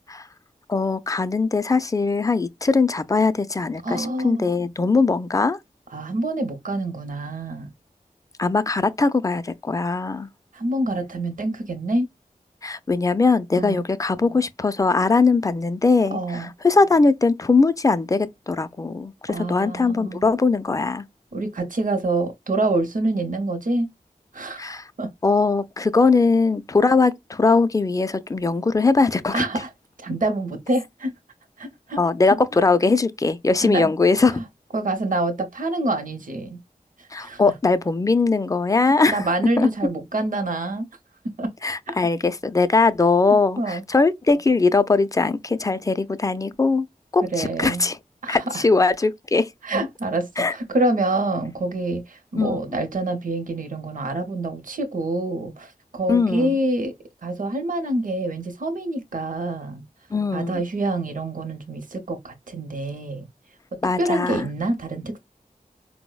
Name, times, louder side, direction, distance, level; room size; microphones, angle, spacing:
voice 1, 0.7-5.6 8.4-10.3 12.6-21.0 24.6-24.8 25.2-29.4 32.0-34.4 37.1-39.2 39.6-39.7 41.6-46.9 47.1-48.0 48.3-49.5 50.4-50.5 52.4-52.8 56.1-56.6 60.1-60.6 63.8-64.5, left 3 dB, 25° left, 0.3 m, -20 dB
voice 2, 3.8-4.5 5.9-7.7 10.5-12.1 13.6-13.8 16.1-16.5 19.3-20.3 21.3-23.9 24.3-25.1 29.3-29.7 30.0-31.1 31.6-32.0 32.3-32.4 33.6-33.9 34.4-34.5 34.7-36.6 37.0-37.4 38.9-40.9 41.4-41.5 41.9-42.0 43.3-43.8 47.2-47.9 48.2-48.6 49.6-56.9 57.2-59.8 60.3-63.3 63.7-65.2, right 2 dB, 60° right, 0.6 m, -26 dB
4.3 x 2.0 x 2.2 m
wide cardioid pair, 55°, 15 cm